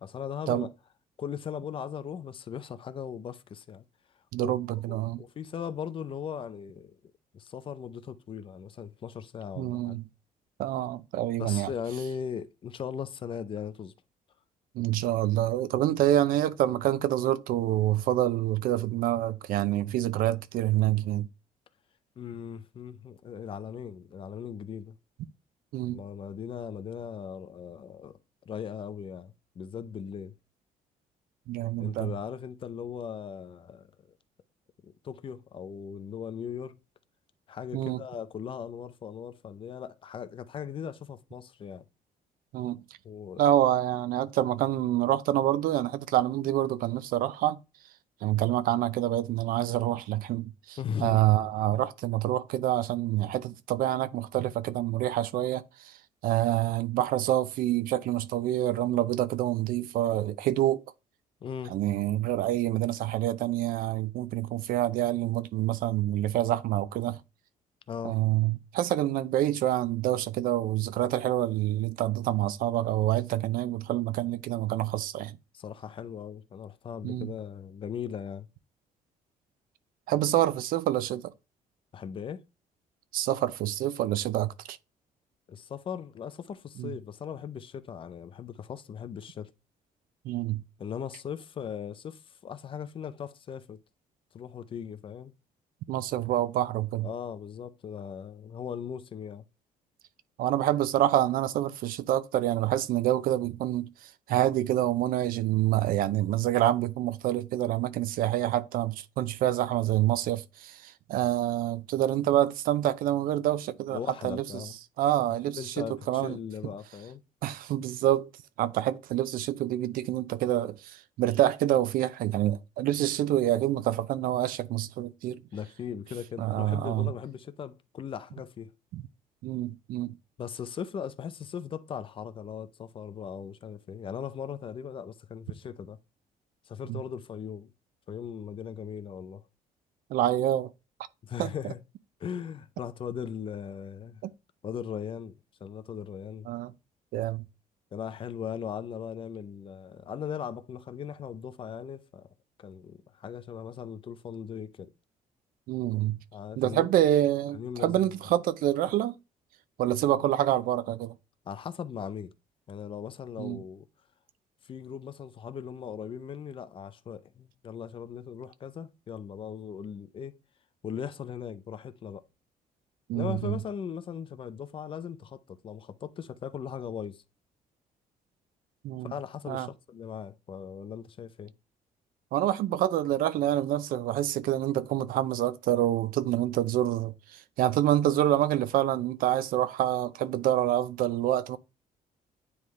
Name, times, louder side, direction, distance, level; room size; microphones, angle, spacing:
voice 1, 0.0-0.7 1.2-3.8 4.4-4.5 4.9-7.0 7.3-10.0 11.4-13.9 22.2-25.0 25.9-28.2 28.5-30.3 31.8-33.9 34.8-36.8 37.5-41.8 43.0-43.4 50.8-51.2 61.4-61.7 67.9-68.2 75.5-78.5 81.9-82.4 85.5-89.5 90.8-93.8 94.3-95.3 97.0-99.4 113.9-114.8 115.5-117.2 125.5-128.7 130.4-136.0 136.7-137.7 138.1-139.4 141.2-141.8 142.2-144.2 144.6-145.3 145.6-146.5 147.9-152.3 152.6-154.9 156.3-156.9 157.5-158.1 161.5-162.3 162.7-163.9 164.6-170.4 170.8-172.2 173.1-177.2 179.0-181.5, left 8 dB, 35° left, 0.5 m, -38 dB
voice 2, 4.3-5.2 9.6-10.1 10.6-11.7 14.7-21.3 25.7-26.0 31.5-32.1 37.7-38.0 42.5-42.8 43.4-47.6 48.2-55.9 56.2-60.8 61.7-67.2 68.0-75.4 77.0-77.3 80.1-81.3 83.1-84.8 86.8-86.9 90.2-90.6 95.9-97.1 100.4-114.0 114.2-114.7 115.0-116.4 117.4-118.3 118.6-125.4 126.4-127.1 128.9-129.0 129.4-130.1 136.9-137.0 140.1-140.7 141.4-141.5 144.2-144.3 146.5-146.7 147.1-147.5 155.7-156.2 156.6-159.1 159.8-161.1 163.4-163.6 173.1-173.6 178.8-179.1 179.5-179.7 182.3-191.6, right 13 dB, 75° right, 0.5 m, -27 dB
9.5 x 3.5 x 3.2 m
cardioid pair, 150°, 15 cm